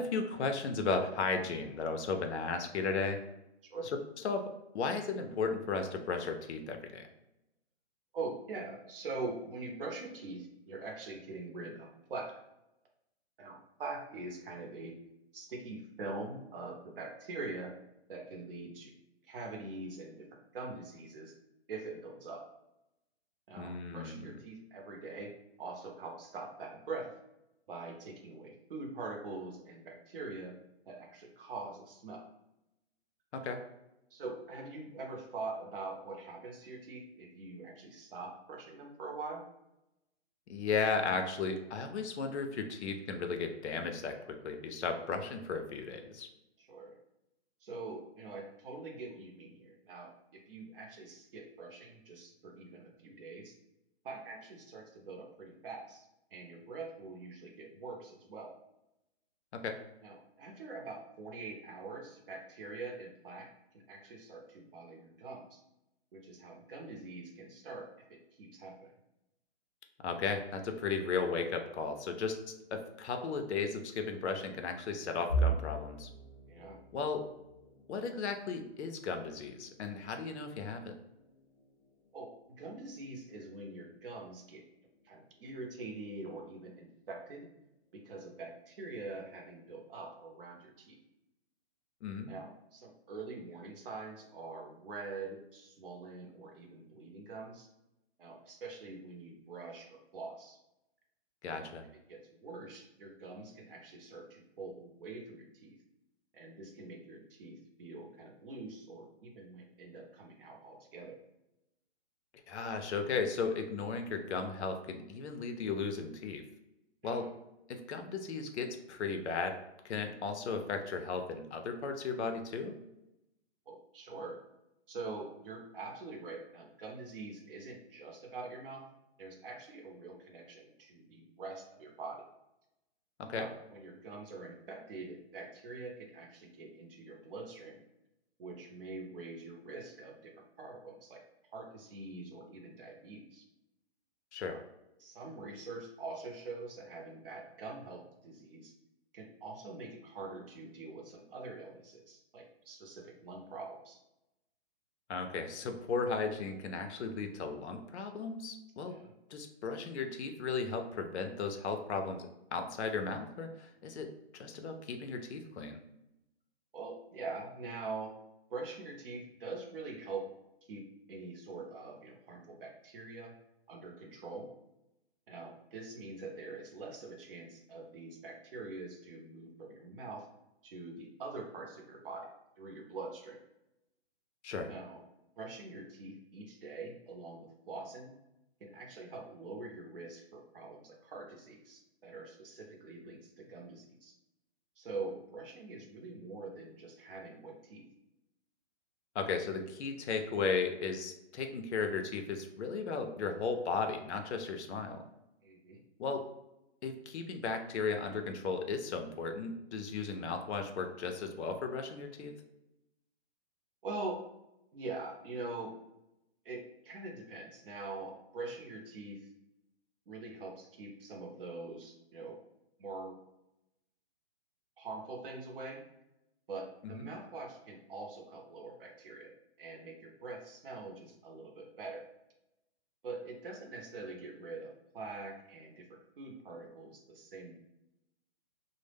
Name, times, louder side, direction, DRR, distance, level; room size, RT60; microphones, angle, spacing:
voice 1, 0.0-3.2 4.2-4.4 4.7-7.1 23.5-24.3 33.3-33.6 40.5-46.3 59.5-59.8 70.0-76.1 76.9-77.3 77.9-81.0 92.0-92.3 101.4-101.9 112.5-116.4 117.0-117.3 117.7-119.6 119.8-122.8 133.2-133.5 144.3-144.6 155.1-159.0 159.3-164.1 164.4-165.8 184.4-184.7 199.1-205.0 206.0-206.2 206.8-212.4 226.8-227.1, left 4 dB, 80° left, 5 dB, 0.5 m, -35 dB
voice 2, 8.1-12.3 13.4-15.0 15.3-17.7 18.1-18.9 19.2-20.3 20.5-21.3 21.7-22.4 23.5-25.3 25.6-27.1 27.7-30.5 30.9-32.2 34.1-39.4 46.6-47.0 47.6-53.5 54.0-56.1 56.3-58.5 60.0-63.5 63.7-65.6 66.1-68.9 76.5-76.8 82.1-84.6 85.0-87.5 87.9-91.0 92.3-97.7 98.2-100.6 101.5-101.7 102.1-105.8 106.3-111.2 117.0-117.3 123.7-124.4 124.9-128.8 129.2-132.2 133.3-137.8 138.4-141.2 141.5-143.4 144.5-144.6 145.0-148.7 149.1-154.0 158.9-159.1 166.7-168.1 168.5-170.2 170.7-173.3 173.7-174.5 175.3-180.3 180.6-182.3 182.6-183.4 184.7-185.0 185.4-188.1 188.6-194.1 194.8-197.8 205.4-205.8 213.8-214.2 214.7-215.7 216.4-219.3 220.1-222.4 222.8-223.2 224.8-225.8 226.5-229.3 229.6-232.0 233.0-237.5, right 3 dB, 55° right, 1 dB, 0.6 m, -44 dB
sound 1, 75.3-87.1 87.5-87.8 88.2-88.4 89.2-89.7, right 2 dB, 20° left, 0.6 m, -41 dB
2.1 x 2.0 x 3.2 m, 0.87 s
hypercardioid pair, 170°, 34 cm